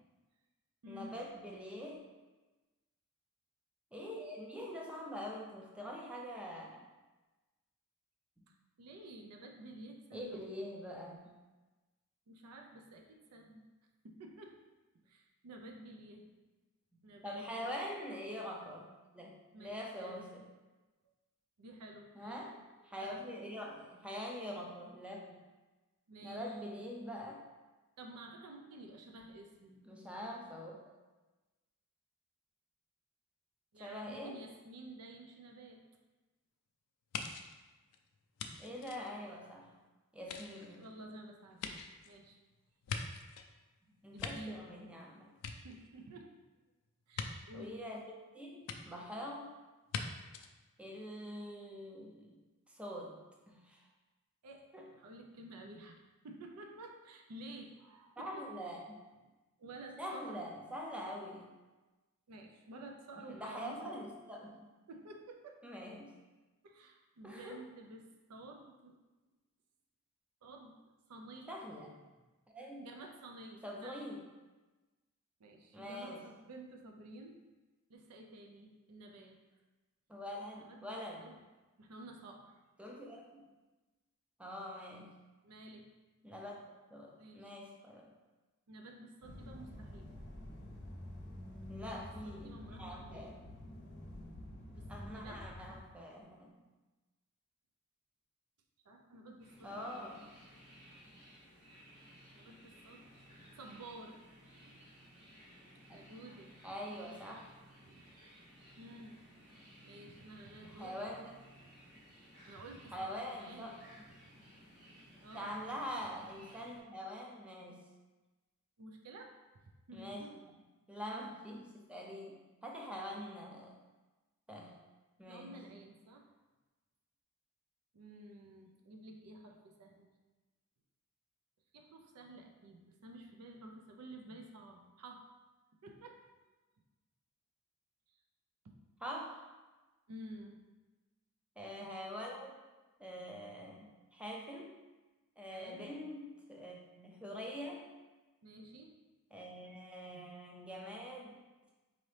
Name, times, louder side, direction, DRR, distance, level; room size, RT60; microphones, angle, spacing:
voice 1, 0.9-2.0 3.9-6.8 10.1-11.3 16.9-20.4 22.2-22.6 22.8-25.4 26.2-27.4 29.9-30.8 33.8-34.4 38.6-39.7 40.1-40.8 44.0-45.3 47.5-49.5 50.8-52.4 52.7-53.2 53.5-53.8 54.7-54.9 58.2-59.0 60.0-61.5 63.2-64.7 65.6-66.1 67.2-67.6 71.5-71.9 72.5-72.8 73.6-74.2 75.7-76.2 80.1-81.3 82.8-83.4 84.4-85.1 86.2-86.6 86.9-88.1 91.7-93.3 94.9-96.5 99.6-100.3 105.9-106.0 106.6-107.5 110.6-111.3 112.9-114.0 115.3-117.8 119.9-120.2 120.9-123.7 124.5-124.7 125.2-125.5 139.0-139.5 141.6-142.5 143.0-144.7 145.4-147.9 149.3-151.4, equal, 5° right, -1 dB, 0.4 m, -44 dB
voice 2, 8.5-10.8 12.3-13.6 14.0-14.6 15.0-16.3 17.0-17.9 19.5-20.2 21.6-22.4 23.0-23.2 26.1-26.4 28.0-29.9 33.7-35.8 40.3-41.7 42.1-42.4 44.1-44.6 45.6-46.3 47.1-47.8 54.4-58.5 59.6-60.4 62.3-64.0 64.5-64.6 64.9-65.6 66.6-69.0 70.4-70.7 71.1-71.6 72.8-74.0 75.4-77.4 77.9-79.4 80.5-81.3 81.8-82.6 85.4-85.9 87.1-87.5 88.7-90.2 91.8-93.4 93.7-93.9 94.7-94.9 95.1-95.5 98.8-100.1 102.4-103.1 103.6-104.2 104.5-104.8 105.9-106.5 106.9-107.1 107.8-108.0 108.8-109.2 109.5-111.0 112.5-113.7 115.2-115.5 118.8-119.3 119.9-120.4 122.9-123.3 125.3-126.3 127.9-130.1 131.7-135.3 135.8-136.2 138.6-138.8 140.1-140.6 145.5-145.9 148.4-148.9, right 1 dB, 85° right, 3 dB, 0.5 m, -52 dB
sound 1, 37.1-39.7 40.2-43.5 43.9-45.0 45.3-46.2 47.1-47.3 48.7-48.8 49.9-50.0 50.3-50.5, left 5 dB, 85° left, 0.4 m, -43 dB
sound 2, 89.2-95.8, left 1 dB, 50° left, 0.7 m, -49 dB
Seagull and engine activity (another perspective), 99.4-116.8, equal, 35° right, 1.0 m, -59 dB
4.0 x 2.7 x 3.2 m, 1.2 s
head